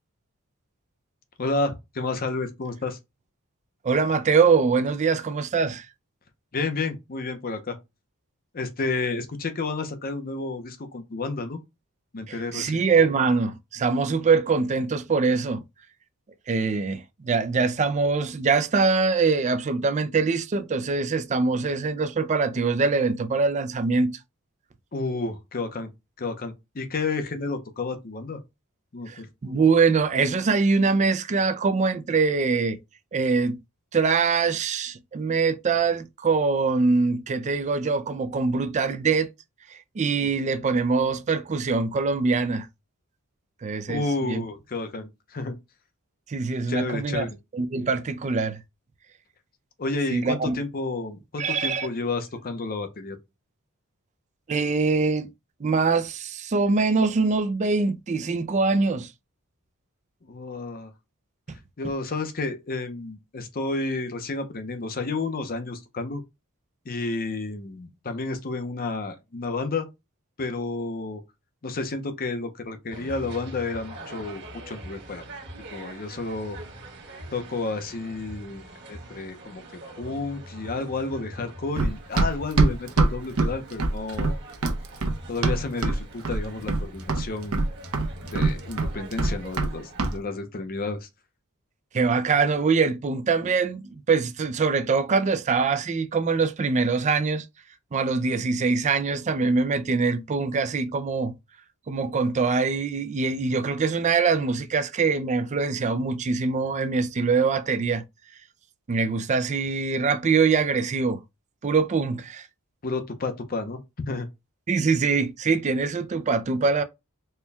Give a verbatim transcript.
Hola, ¿qué más, Albert? ¿Cómo estás? Hola Mateo, buenos días, ¿cómo estás? Bien, bien, muy bien por acá. Este, escuché que van a sacar un nuevo disco con tu banda, ¿no? Me enteré Sí, recién. hermano, estamos súper contentos por eso. Eh, ya, ya estamos, ya está eh, absolutamente listo, entonces estamos es en los preparativos del evento para el lanzamiento. Uh, qué bacán, qué bacán. ¿Y qué género tocaba tu banda? No me acuerdo. Bueno, eso es ahí una mezcla como entre eh, thrash metal con, ¿qué te digo yo? Como con brutal death y le ponemos percusión colombiana. Entonces es bien. Uh, qué bacán. Sí, sí, es una Chévere, chévere. combinación muy particular. Oye, ¿y Sí, la- cuánto tiempo, cuánto tiempo llevas tocando la batería? eh, más o menos unos veinticinco años. Uh, yo, sabes que estoy recién aprendiendo, o sea, llevo unos años tocando. Y también estuve en una, una banda, pero no sé, siento que lo que requería la banda era mucho, mucho nivel para mí. Tipo, yo solo toco así entre como que punk y algo, algo de hardcore y algo, algo de metal doble pedal, pero no, todavía se me dificulta, digamos, la coordinación de independencia, ¿no? De las, de las extremidades. Qué bacano. Uy, el punk también, pues t- sobre todo cuando estaba así como en los primeros años, como a los dieciséis años, también me metí en el punk así como, como con toda y, y, y yo creo que es una de las músicas que me ha influenciado muchísimo en mi estilo de batería. Me gusta así rápido y agresivo, puro punk. Puro tupa tupa, ¿no? Sí, sí, sí, sí, tiene su tupa tupa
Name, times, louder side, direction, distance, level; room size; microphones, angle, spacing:
voice 1, 1.4-3.0 6.5-7.8 8.5-11.6 12.1-12.8 24.9-25.9 26.2-28.4 28.9-29.3 40.2-40.3 43.9-45.5 46.7-47.4 49.8-53.2 60.2-60.9 61.8-66.2 66.8-69.9 70.4-71.2 71.6-75.3 75.7-76.6 77.3-79.6 80.0-84.4 85.3-87.6 88.3-91.1 112.8-113.8 114.1-114.3, left 3 dB, 40° left, 0.7 m, -31 dB
voice 2, 3.8-5.9 12.3-15.6 16.5-24.1 29.1-32.8 33.1-33.6 33.9-39.3 39.7-42.7 43.6-44.4 46.3-47.3 47.5-48.6 50.1-50.6 51.4-51.9 54.5-55.3 55.6-59.1 91.9-97.5 97.9-101.3 101.9-108.0 108.9-111.2 111.6-112.5 114.7-116.8, right 4 dB, 30° right, 0.4 m, -23 dB
sound 1, 72.9-90.2, right 1 dB, 50° right, 1.3 m, -43 dB
Run, 81.8-86.0 86.3-86.8 87.1-89.7 90.0-90.2, right 3 dB, 70° right, 0.8 m, -23 dB
4.4 x 2.2 x 3.4 m
head